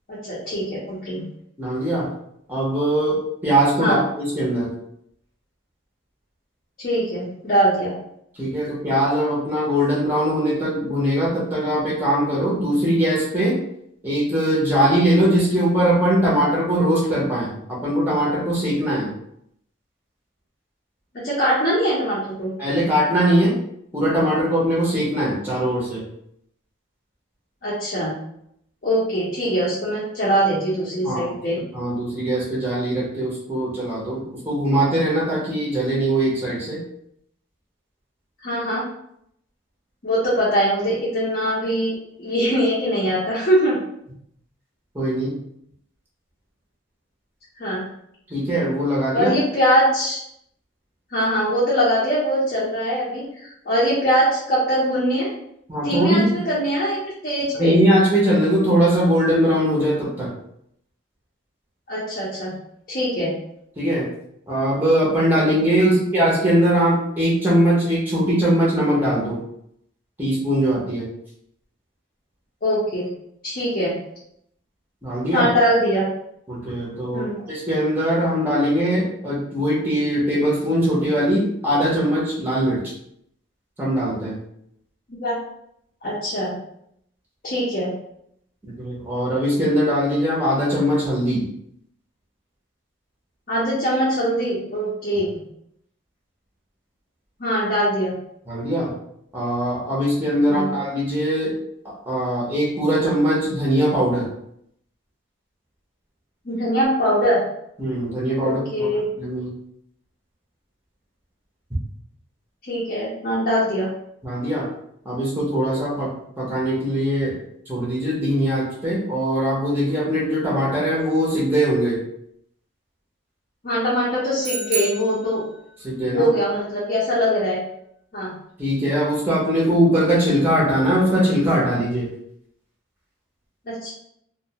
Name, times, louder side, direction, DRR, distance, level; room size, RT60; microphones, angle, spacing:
voice 1, 0.1-1.2 3.8-4.0 6.8-7.9 21.2-22.5 27.6-28.1 28.8-31.6 38.4-38.8 40.0-43.8 47.6-47.8 49.1-50.2 51.1-55.3 55.8-57.8 61.9-62.5 62.9-63.3 65.8-66.0 72.6-73.1 73.4-74.0 75.3-76.1 77.1-77.4 85.2-85.4 86.0-86.5 87.4-87.9 93.5-95.4 97.4-98.1 100.4-100.7 106.4-107.4 108.4-109.1 112.6-113.9 123.6-125.5 126.1-127.6 128.1-128.3 133.7-133.9, equal, 45° left, -8 dB, 0.6 m, -22 dB
voice 2, 1.6-2.1 2.5-3.2 3.4-4.7 8.4-13.6 14.0-19.1 22.6-23.6 23.9-26.0 31.0-31.3 31.7-36.8 44.9-45.4 48.3-49.3 55.7-56.4 57.5-60.3 63.8-64.1 64.5-69.4 70.2-71.1 75.0-75.5 76.5-82.8 83.8-84.4 88.8-91.4 98.5-98.9 99.3-101.5 102.1-104.3 107.8-108.9 109.2-109.5 114.2-114.7 115.0-116.1 116.4-117.4 117.7-122.0 125.8-126.3 128.6-132.1, equal, 10° right, -6 dB, 0.6 m, -21 dB
sound 1, 124.4-125.9, right 5 dB, 85° right, 0.5 m, -30 dB
2.3 x 2.2 x 2.7 m, 0.73 s
head